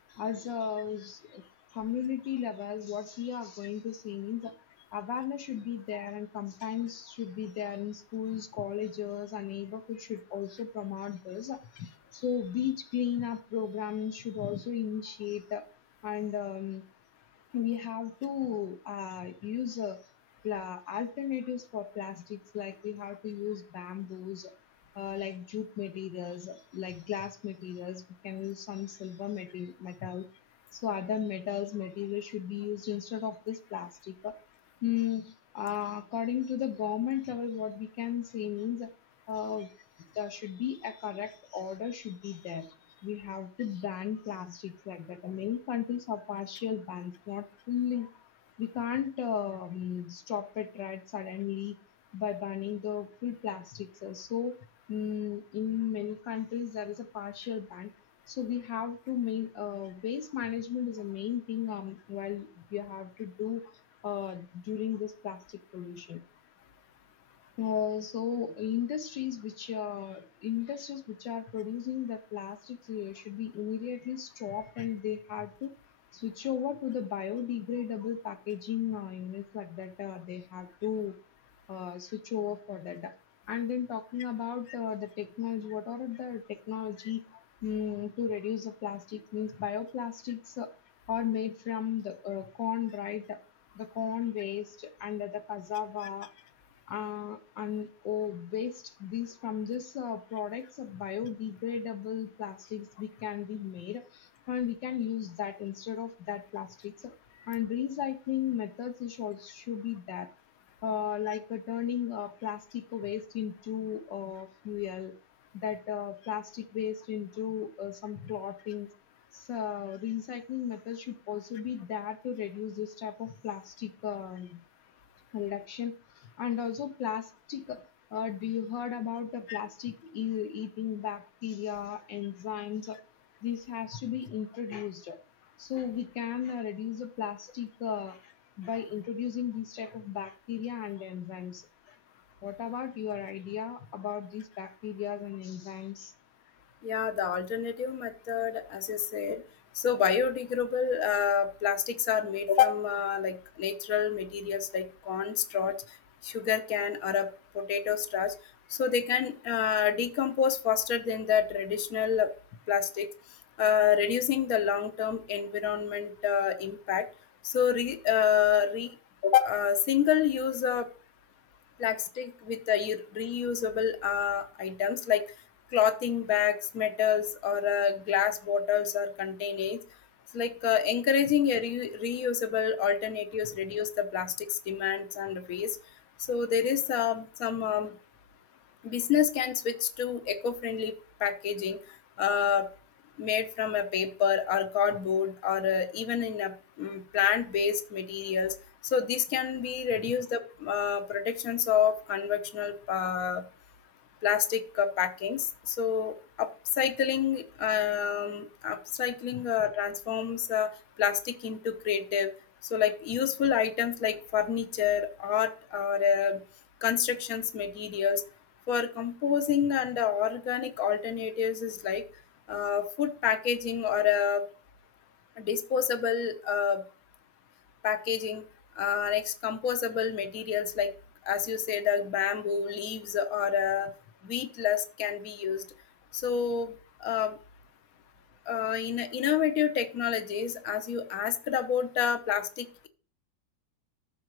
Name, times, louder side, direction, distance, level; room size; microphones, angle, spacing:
voice 1, 0.1-1.4 1.7-4.5 4.9-15.6 16.0-16.8 17.5-20.1 20.4-24.5 25.0-30.3 30.7-34.3 34.8-38.9 39.3-39.7 40.1-42.7 43.0-48.1 48.6-51.8 52.1-54.6 54.9-57.9 58.3-63.6 64.0-66.2 67.6-75.7 76.1-81.2 81.7-83.1 83.5-87.2 87.6-90.7 91.1-93.4 93.7-96.3 96.9-110.3 110.8-115.2 115.5-118.9 119.3-124.6 125.3-127.8 128.1-133.0 133.4-135.2 135.6-138.3 138.6-142.0 142.4-146.1 209.3-209.4, left 10 dB, 75° left, 1.4 m, -35 dB
voice 2, 146.8-149.4 149.8-155.7 156.2-157.3 157.5-158.3 158.7-162.3 162.7-163.1 163.6-167.0 167.4-168.9 169.2-170.9 171.8-175.2 175.7-179.8 180.3-185.7 186.3-187.9 188.8-190.9 191.2-191.8 192.2-192.7 193.2-198.5 198.9-203.4 204.2-206.5 206.8-210.7 211.0-212.3 212.7-216.4 216.8-218.2 218.7-222.0 222.5-224.4 225.4-226.8 227.8-228.4 228.8-230.9 231.3-233.9 234.2-235.6 236.2-236.7 237.0-237.4 238.5-242.9, left 8 dB, 55° left, 1.3 m, -28 dB
14.5 x 6.2 x 3.0 m
omnidirectional pair, 2.0 m